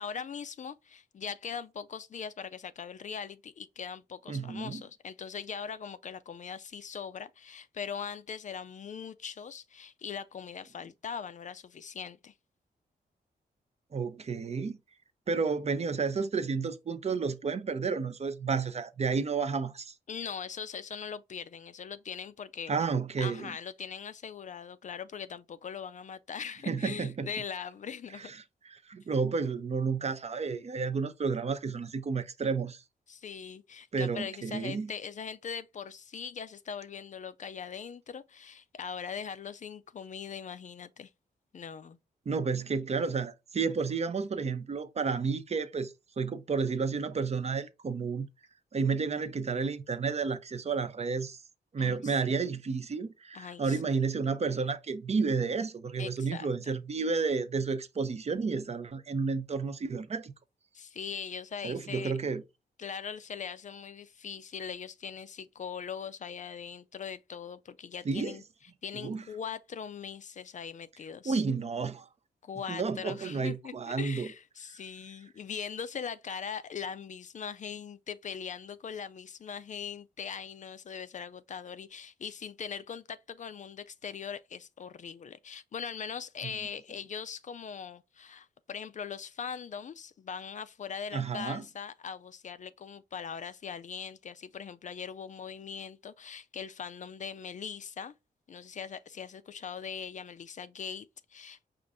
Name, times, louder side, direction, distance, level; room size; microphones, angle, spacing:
voice 1, 0.0-12.3 20.1-22.7 23.2-28.3 33.1-41.1 41.5-42.0 51.8-52.4 53.3-53.8 56.0-56.7 60.7-62.2 62.8-68.4 68.8-71.4 72.4-98.1 98.5-101.7, left 7 dB, 45° left, 0.4 m, -41 dB
voice 2, 4.3-4.8 13.9-14.8 15.3-19.9 22.7-23.5 26.7-27.3 28.1-28.4 28.7-32.8 33.9-34.9 42.3-48.3 48.7-51.4 51.7-60.3 61.6-62.4 68.0-68.4 68.9-69.2 71.2-72.1 72.7-74.3 91.1-91.6, right 5 dB, 40° right, 0.5 m, -31 dB
5.2 x 2.5 x 3.4 m
cardioid pair, 90°, 17 cm